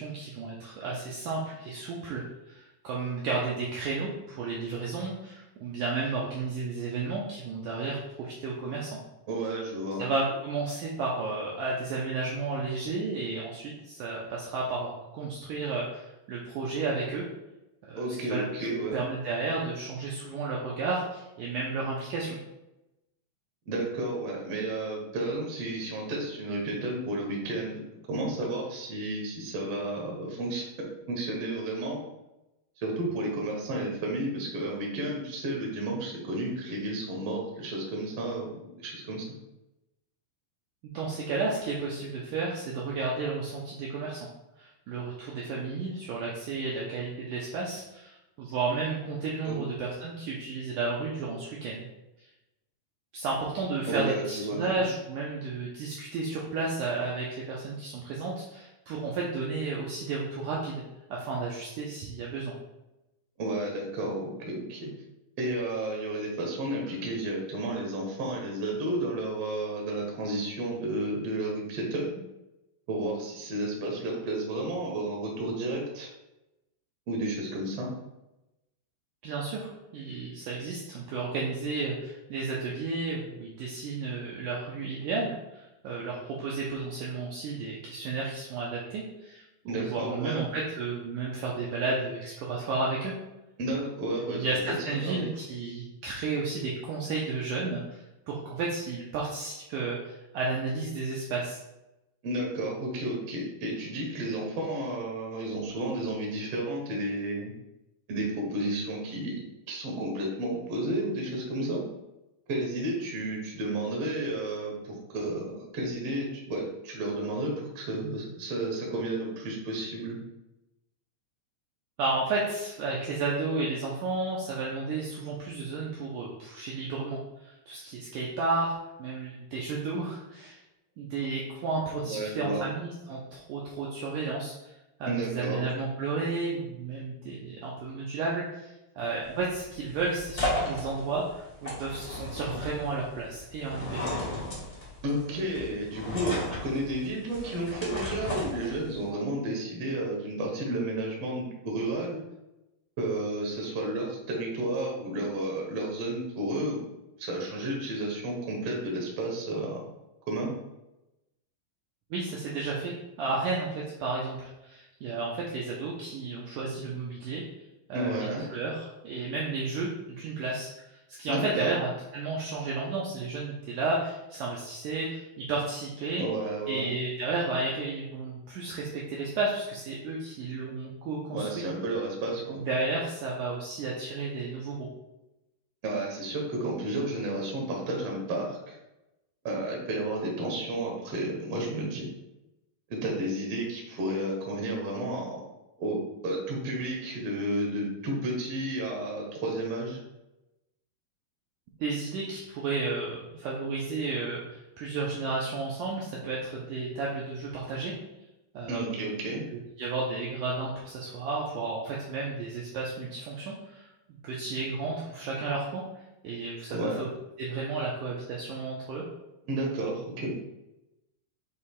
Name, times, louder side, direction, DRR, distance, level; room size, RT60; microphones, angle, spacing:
voice 1, 0.0-9.0 10.0-17.2 17.9-22.4 40.9-44.3 44.6-51.9 53.1-60.8 61.1-62.5 79.2-93.1 94.3-101.6 122.0-128.7 129.0-130.6 131.0-134.7 135.0-144.1 162.1-167.4 167.9-170.7 171.2-176.2 176.7-181.7 182.5-184.9 201.8-207.9 208.5-209.0 209.5-215.8 216.2-217.1 217.4-219.0, right 3 dB, 80° right, -4 dB, 1.9 m, -32 dB
voice 2, 9.3-10.1 17.9-19.0 23.7-27.8 28.1-30.7 31.1-32.0 32.8-39.3 49.5-49.6 53.9-54.9 63.4-64.9 65.4-72.2 72.9-76.1 77.1-77.9 89.7-90.5 93.6-94.7 95.1-95.2 102.2-107.5 108.1-109.4 109.7-111.8 112.5-120.2 131.6-131.7 132.0-132.7 135.0-135.6 145.0-152.2 153.0-156.9 157.2-159.8 160.3-160.5 167.9-168.5 171.3-171.8 176.2-177.0 181.3-182.6 185.8-188.8 189.4-192.1 192.9-195.4 195.8-196.0 196.2-200.0 208.7-209.5 216.7-217.1 219.5-220.3, right 1 dB, 60° right, -1 dB, 1.7 m, -32 dB
sound 1, 139.2-149.1, left 1 dB, 30° left, 1.3 m, -35 dB
8.4 x 5.0 x 2.4 m, 0.94 s
omnidirectional pair, 4.6 m